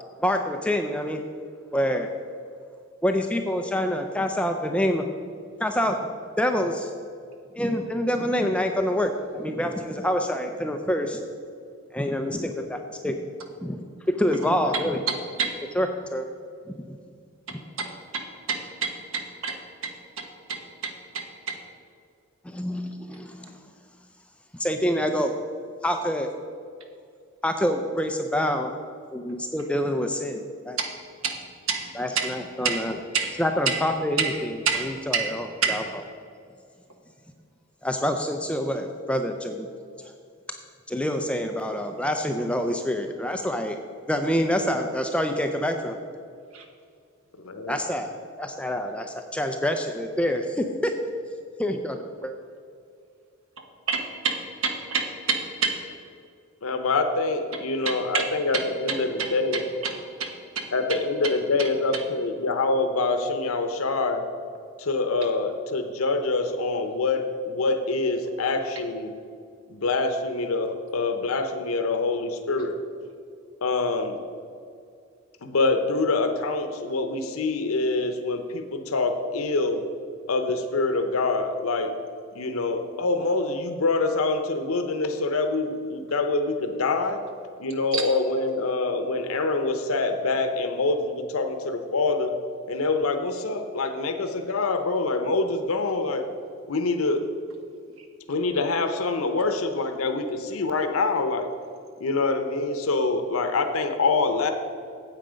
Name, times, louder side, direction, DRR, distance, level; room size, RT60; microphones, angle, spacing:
voice 1, 0.2-1.2 1.7-2.1 3.0-5.0 5.6-6.0 6.4-6.9 7.6-11.2 11.9-12.8 13.0-13.2 13.6-15.0 15.8-16.3 16.7-16.8 22.4-23.5 24.5-25.3 25.8-26.3 27.4-28.7 29.1-30.8 32.0-32.9 33.4-34.3 34.8-35.8 37.8-39.7 40.9-43.8 44.1-46.0 47.7-50.9 51.6-52.3, equal, 5° left, 5 dB, 0.4 m, -26 dB
voice 2, 15.1-15.5 17.5-18.2 18.5-19.6 19.8-21.6 30.8-30.9 31.2-31.4 31.7-31.9 32.1-32.4 32.6-32.8 33.1-33.3 33.7-33.8 34.2-34.4 34.6-35.3 35.6-35.8 46.5-46.7 53.9-55.8 57.5-57.6 57.8-58.3 58.5-61.0 61.2-61.3 61.6-62.0 87.9-88.1 98.0-98.1, right 5 dB, 75° right, 4 dB, 1.3 m, -29 dB
voice 3, 47.4-47.8 56.6-59.6 60.7-64.2 64.8-69.1 69.7-72.7 73.6-74.2 75.4-79.8 80.3-81.9 82.3-87.2 87.6-92.3 92.7-96.2 96.7-97.3 98.3-101.5 102.0-104.5, left 3 dB, 90° left, 7 dB, 0.8 m, -25 dB
9.1 x 7.9 x 5.1 m, 2.3 s
head